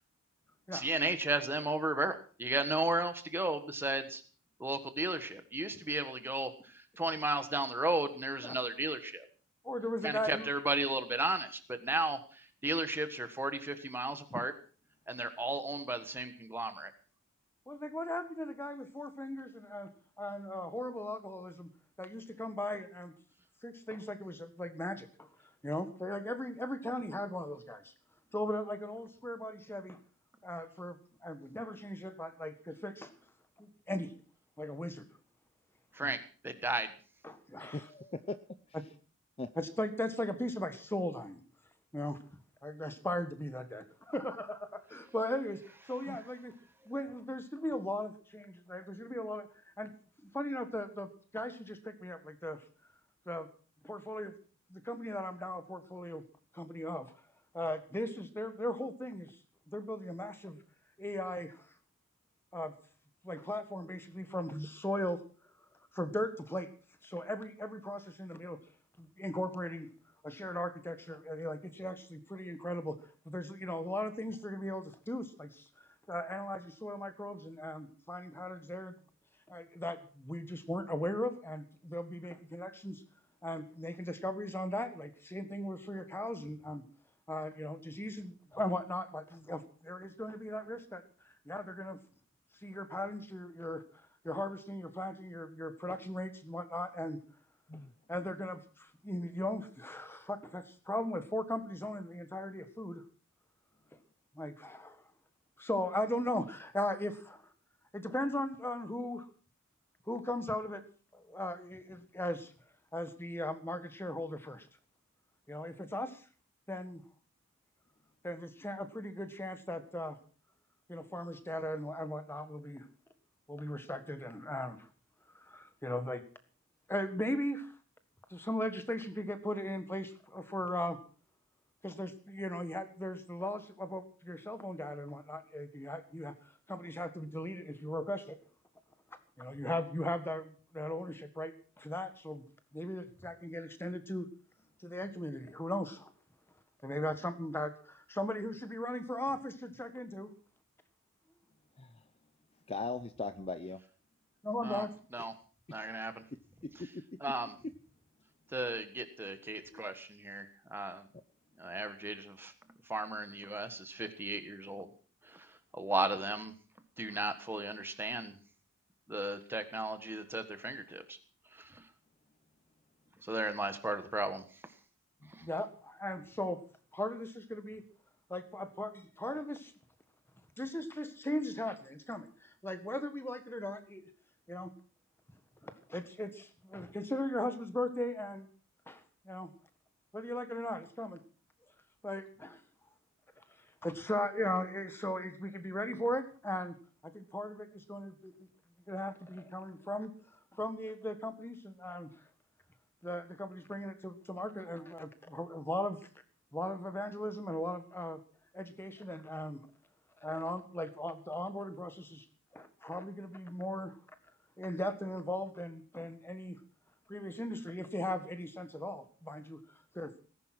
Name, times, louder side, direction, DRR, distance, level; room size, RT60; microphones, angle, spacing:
voice 1, 0.7-4.2 4.6-9.3 10.0-14.5 15.1-16.9 35.9-36.2 36.4-36.9 154.6-154.8 155.1-155.3 155.7-156.2 157.2-157.5 158.5-161.0 161.6-162.5 162.9-164.9 165.2-166.5 167.0-168.3 169.1-171.2 171.5-171.8 173.2-174.4 175.3-175.4, right 2 dB, 10° right, 10 dB, 1.4 m, -35 dB
voice 2, 9.6-10.5 17.7-21.7 22.0-23.1 23.6-25.3 25.6-27.9 28.3-30.0 30.4-33.1 33.6-34.1 34.6-35.1 36.0-36.1 37.2-37.8 39.6-41.4 41.9-42.2 42.6-45.6 45.9-46.6 46.9-49.5 49.8-49.9 50.2-52.6 53.3-53.5 53.8-54.4 54.7-56.2 56.5-57.1 57.5-59.4 59.7-60.6 61.0-61.7 62.5-62.7 63.2-65.2 65.9-66.7 67.0-68.6 69.0-69.9 70.2-73.0 73.3-75.7 76.1-79.0 79.5-83.0 83.4-86.9 87.3-91.0 91.5-92.0 92.6-93.8 94.2-97.2 98.1-103.0 104.4-105.0 105.6-107.4 107.9-109.3 110.1-110.8 111.1-112.5 112.9-114.7 115.5-116.2 116.7-117.0 118.2-120.2 120.9-122.9 123.5-124.9 125.3-126.2 126.9-127.7 128.3-131.0 131.8-136.3 136.7-138.4 139.4-142.4 142.7-144.3 144.8-146.1 146.8-150.3 154.4-154.9 175.5-176.6 176.9-177.8 178.3-179.7 180.6-184.1 184.5-184.8 185.6-188.5 188.9-189.5 190.1-191.2 192.0-192.6 193.8-196.8 197.0-198.5 198.9-200.2 200.5-202.1 203.0-206.0 206.5-208.2 208.5-209.6 210.2-212.3 212.5-214.0 214.6-216.6 217.1-219.6 219.9-220.1, left 1 dB, 10° left, 10 dB, 1.6 m, -38 dB
voice 3, 37.6-38.4 38.7-38.8 39.4-39.5 46.1-46.2 97.7-97.9 151.8-152.0 152.7-153.8 155.2-155.3 156.8-157.2 159.7-159.8 175.2-175.5, left 3 dB, 30° left, 12 dB, 0.7 m, -40 dB
19.0 x 11.0 x 6.0 m, 0.41 s
head